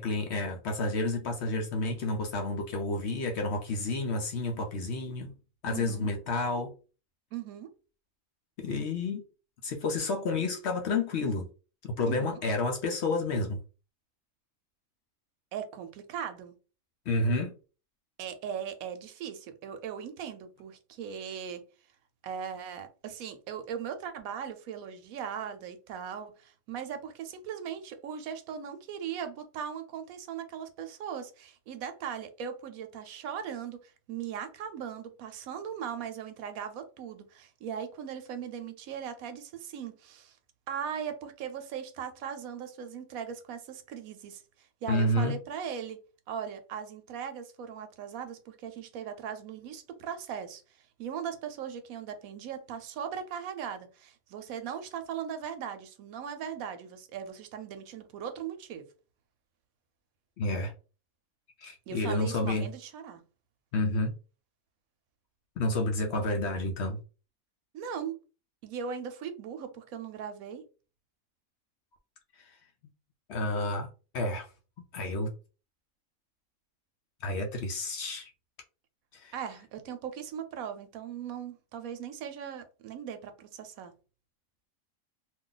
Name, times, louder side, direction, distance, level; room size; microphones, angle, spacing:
voice 1, 0.0-5.3 5.6-6.7 8.6-9.2 9.6-11.5 11.8-13.6 17.1-17.5 44.9-45.4 60.4-60.7 61.6-62.7 63.7-64.1 65.6-67.0 73.3-73.9 74.1-74.5 74.9-75.3 77.2-78.3 79.1-79.3, left 2 dB, 60° left, 0.8 m, -30 dB
voice 2, 5.7-6.1 7.3-7.7 12.1-12.4 15.5-16.5 18.2-21.6 22.2-40.4 40.7-46.0 46.3-50.6 51.0-58.8 61.9-63.2 67.7-68.2 68.6-70.6 79.3-83.9, right 8 dB, 80° right, 1.0 m, -39 dB
2.6 x 2.4 x 3.8 m
omnidirectional pair, 1.5 m